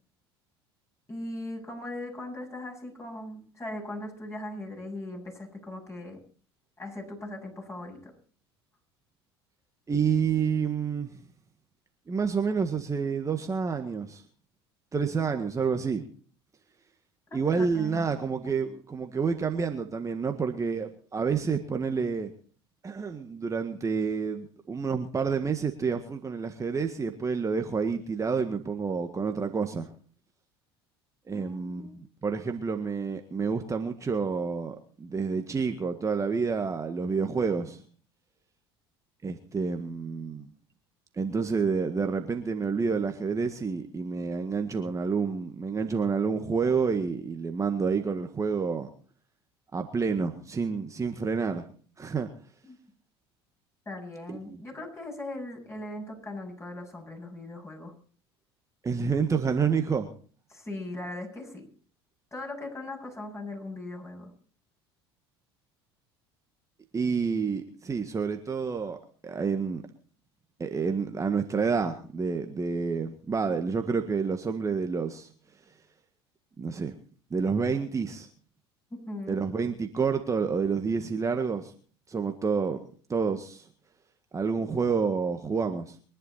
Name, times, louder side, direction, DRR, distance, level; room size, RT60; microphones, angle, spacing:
voice 1, 1.1-6.2 6.8-8.1 17.3-18.1 31.3-31.9 52.7-52.8 53.9-57.9 60.5-61.7 62.3-64.3 78.9-79.5, left 1 dB, 20° left, 1 dB, 7.7 m, -39 dB
voice 2, 9.9-11.2 12.1-14.2 14.9-16.0 17.3-22.3 22.8-29.9 31.3-37.8 39.2-40.5 41.2-48.9 49.7-51.6 52.0-52.3 54.3-54.6 58.8-60.1 66.9-69.8 70.6-75.3 76.6-76.9 77.3-78.3 79.3-81.7 82.1-82.8 83.1-83.7 84.3-86.0, right 5 dB, 25° right, 6 dB, 1.7 m, -29 dB
23.5 x 11.0 x 4.3 m, 0.43 s
figure-of-eight pair, 65°, 13 cm